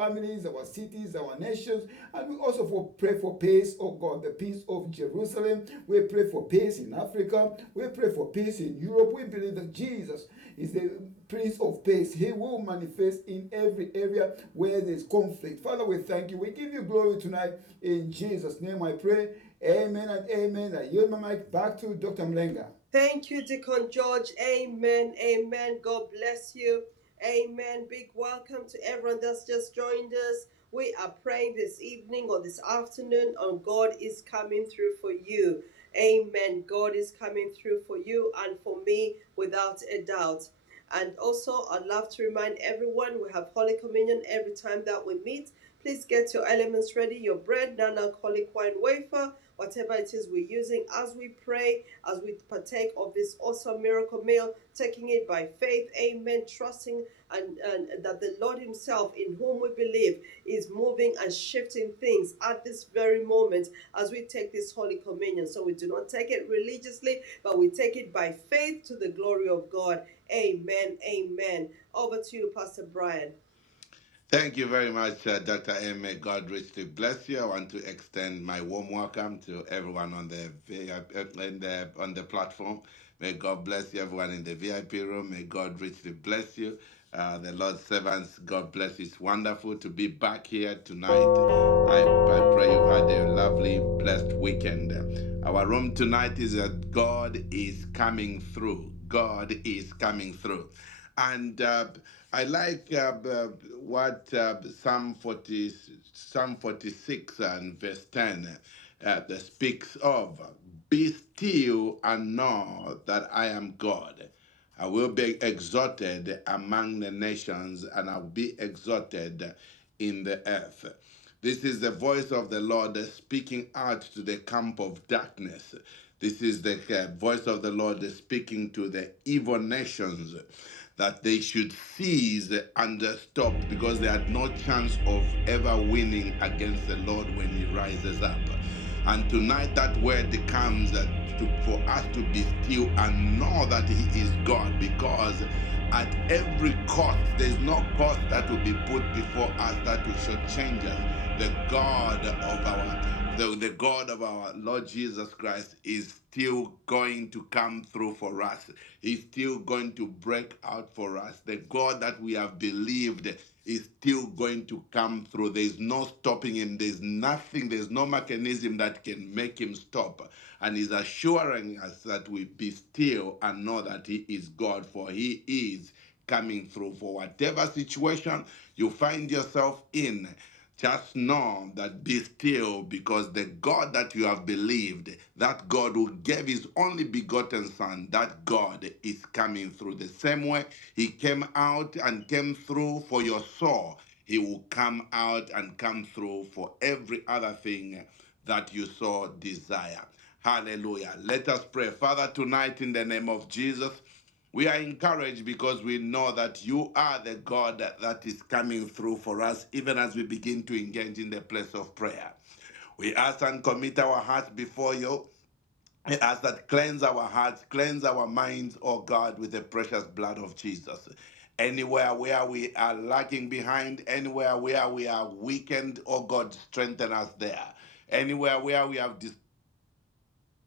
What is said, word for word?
families, our cities, our nations, and we also for pray for peace, oh God, the peace of Jerusalem. We pray for peace in Africa. We pray for peace in Europe. We believe that Jesus is the Prince of Peace. He will manifest in every area where there's conflict. Father, we thank you. We give you glory tonight. In Jesus' name I pray. Amen and amen. I yield my mic back to Doctor Mlenga. Thank you, Deacon George. Amen. Amen. God bless you. Amen. Big welcome to everyone that's just joined us. We are praying this evening or this afternoon on God is coming through for you. Amen. God is coming through for you and for me without a doubt. And also, I'd love to remind everyone we have Holy Communion every time that we meet. Please get your elements ready, your bread, non-alcoholic wine wafer, whatever it is we're using as we pray, as we partake of this awesome miracle meal, taking it by faith, amen, trusting and, and that the Lord himself, in whom we believe, is moving and shifting things at this very moment as we take this Holy Communion. So we do not take it religiously, but we take it by faith to the glory of God. Amen, amen. Over to you, Pastor Brian. Thank you very much, uh, Doctor M. May God richly bless you. I want to extend my warm welcome to everyone on the, in the on the platform. May God bless you, everyone in the V I P room. May God richly bless you. Uh, the Lord's servants, God bless you. It's wonderful to be back here tonight. I, I pray you've had a lovely, blessed weekend. Our room tonight is that God is coming through. God is coming through. And uh, I like uh, uh, what uh, Psalm forty, Psalm forty-six and verse ten uh, speaks of. Be still and know that I am God. I will be exalted among the nations, and I'll be exalted in the earth. This is the voice of the Lord speaking out to the camp of darkness. This is the uh, voice of the Lord speaking to the evil nations, that they should cease and stop, because they had no chance of ever winning against the Lord when he rises up. And tonight that word comes that to, for us to be still and know that he is God, because at every cost, there's no cost that will be put before us that will shortchange us. The God of our The, the God of our Lord Jesus Christ is still going to come through for us. He's still going to break out for us. The God that we have believed is still going to come through. There's no stopping him. There's nothing, there's no mechanism that can make him stop. And he's assuring us that we be still and know that he is God, for he is coming through. For whatever situation you find yourself in, just know that be still, because the God that you have believed, that God who gave his only begotten son, that God is coming through. The same way he came out and came through for your soul, he will come out and come through for every other thing that you so desire. Hallelujah. Let us pray. Father, tonight in the name of Jesus, we are encouraged because we know that you are the God that, that is coming through for us, even as we begin to engage in the place of prayer. We ask and commit our hearts before you. We ask that cleanse our hearts, cleanse our minds, oh God, with the precious blood of Jesus. Anywhere where we are lagging behind, anywhere where we are weakened, oh God, strengthen us there. Anywhere where we have dis-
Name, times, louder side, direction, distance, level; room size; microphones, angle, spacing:
voice 1, 0.0-22.7, left 1 dB, 40° right, 0.8 m, -29 dB
voice 2, 22.9-26.8 27.2-30.4 30.7-35.6 35.9-39.1 39.4-45.4 45.8-49.3 49.6-51.8 52.0-57.0 57.3-70.0 70.3-71.7 71.9-73.3, right 4 dB, 70° right, 0.4 m, -29 dB
voice 3, 74.3-114.3 114.8-163.3 163.7-193.9 194.3-198.0 198.5-204.0 204.5-212.3 212.6-215.2 216.0-229.4, left 5 dB, 40° left, 0.3 m, -30 dB
Doorbell, 91.1-99.9, left 7 dB, 75° left, 0.7 m, -25 dB
sound 1, 133.4-153.4, equal, 90° right, 1.4 m, -28 dB
5.8 x 3.0 x 2.2 m
head